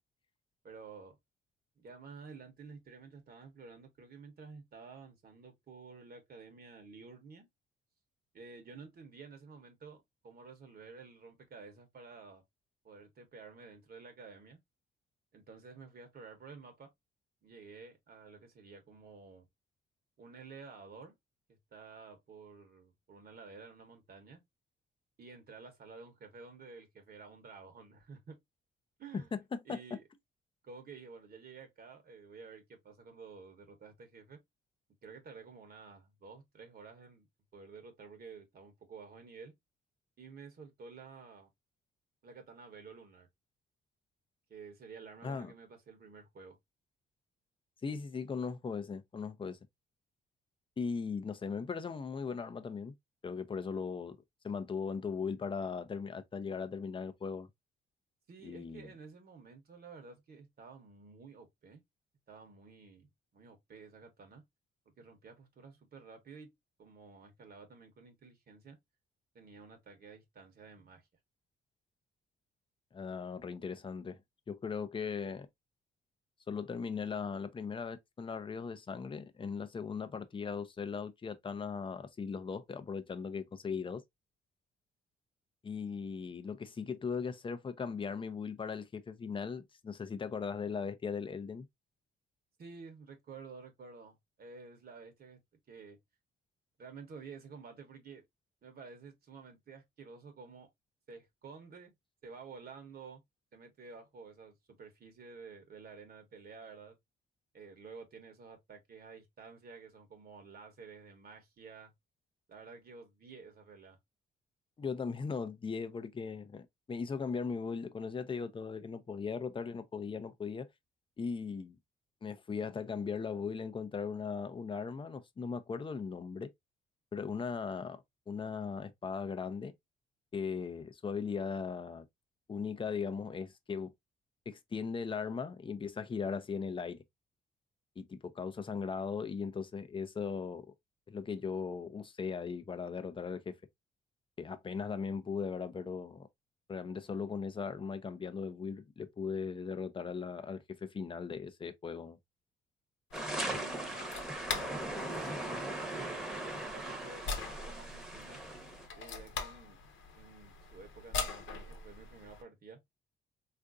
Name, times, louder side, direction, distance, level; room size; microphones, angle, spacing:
voice 1, 0.6-1.2 1.8-7.5 8.3-12.4 12.8-14.6 15.3-16.9 17.4-19.5 20.2-21.1 21.7-24.4 25.2-28.4 29.0-29.3 29.7-30.0 30.6-34.4 35.0-37.3 37.5-39.5 40.2-41.5 42.2-43.3 44.5-46.6 58.3-61.8 62.3-64.4 65.0-66.5 66.8-68.8 69.3-71.1 92.6-95.4 95.7-96.0 96.8-98.2 98.6-100.7 101.1-101.9 102.2-103.2 103.5-106.9 107.5-111.9 112.5-114.0 153.3-154.0 154.3-158.4 158.9-159.8 160.1-162.8, right 5 dB, 50° right, 1.0 m, -52 dB
voice 2, 45.2-45.5 47.8-49.6 50.8-52.9 53.2-54.2 54.4-57.5 58.4-58.9 72.9-74.2 74.5-75.5 76.5-84.0 85.6-91.7 114.8-120.7 121.2-121.8 122.2-126.5 127.1-129.7 130.3-132.0 132.5-133.9 134.5-137.0 138.0-140.7 141.1-143.6 144.4-146.3 146.7-152.2, left 5 dB, 25° left, 0.5 m, -38 dB
sound 1, 153.1-162.4, left 5 dB, 75° left, 0.9 m, -43 dB
sound 2, 153.1-158.9, right 1 dB, ahead, 0.9 m, -39 dB
3.5 x 2.5 x 2.3 m
cardioid pair, 90°, 20 cm